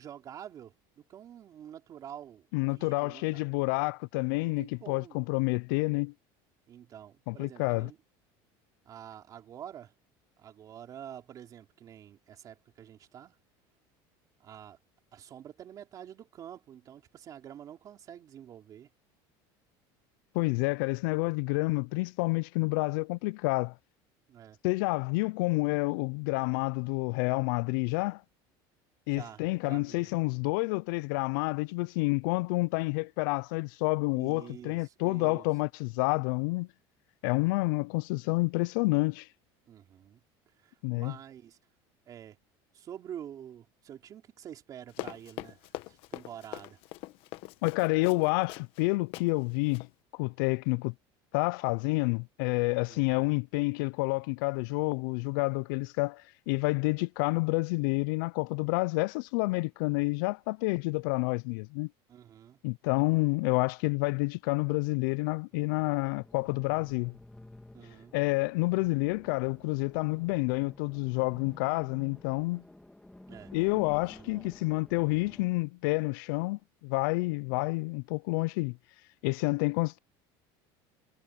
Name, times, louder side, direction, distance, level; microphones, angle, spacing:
voice 1, 0.0-3.4 4.4-5.2 6.7-8.0 8.8-9.9 10.4-13.4 14.4-14.8 15.1-18.9 24.3-24.6 29.1-30.1 34.1-35.5 39.7-40.2 40.6-41.6 42.1-42.4 42.7-46.8 52.9-53.4 62.1-62.6 67.7-68.1 73.3-73.5 74.1-74.5, right 10 dB, 35° right, 3.2 m, -47 dB
voice 2, 2.5-6.1 7.3-7.9 20.3-23.7 24.6-28.2 29.1-36.7 37.2-39.3 40.8-41.2 47.6-49.9 50.1-50.9 51.3-61.9 62.6-67.2 68.1-72.6 73.5-78.8 79.2-80.0, left 26 dB, 80° left, 0.4 m, -29 dB
Run, 44.9-48.8 49.1-49.3 49.6-49.9, left 18 dB, 55° left, 1.2 m, -42 dB
sound 1, 65.5-75.4, left 1 dB, 5° left, 2.7 m, -52 dB
cardioid pair, 155°, 11 cm